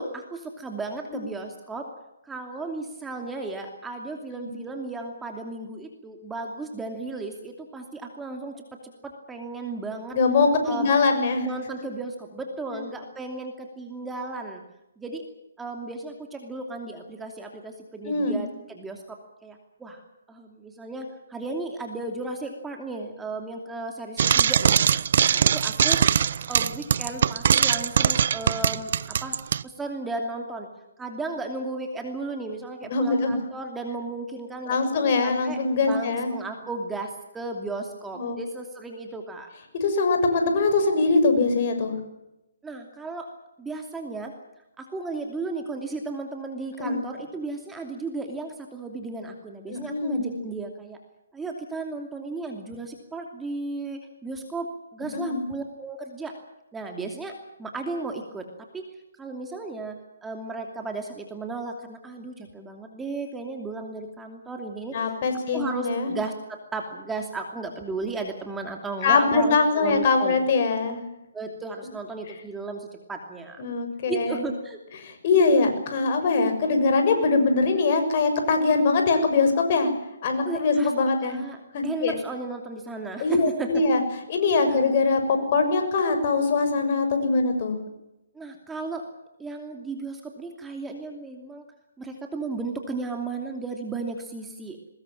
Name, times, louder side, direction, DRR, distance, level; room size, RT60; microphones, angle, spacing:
voice 1, 0.0-1.9 2.2-10.2 10.6-10.9 11.4-14.6 15.0-15.2 15.6-20.0 20.3-25.0 25.3-26.0 26.5-29.4 29.6-30.7 31.0-35.6 35.9-39.5 42.6-43.3 43.6-44.3 44.8-51.0 51.3-56.3 56.7-58.5 58.7-58.9 59.2-59.9 60.2-65.1 65.5-70.4 71.3-73.6 74.1-74.8 80.4-80.9 81.2-81.6 81.8-83.8 84.7-84.9 88.3-89.1 89.4-91.6 92.0-94.8, right 3 dB, 10° right, 3 dB, 2.7 m, -34 dB
voice 2, 10.1-11.5 12.7-12.8 18.0-18.4 32.9-33.3 34.7-36.3 38.2-38.4 39.8-41.9 46.8-47.0 49.7-50.3 55.1-55.4 64.9-66.1 69.0-71.0 73.6-74.4 75.0-79.9 80.2-81.4 81.7-82.2 83.2-84.0 84.3-87.8, left 3 dB, 40° left, 6 dB, 6.5 m, -22 dB
Frying (food), 24.2-29.6, right 8 dB, 55° right, 0.7 m, -21 dB
23.5 x 21.0 x 7.5 m, 0.92 s
hypercardioid pair, 145°, 0 cm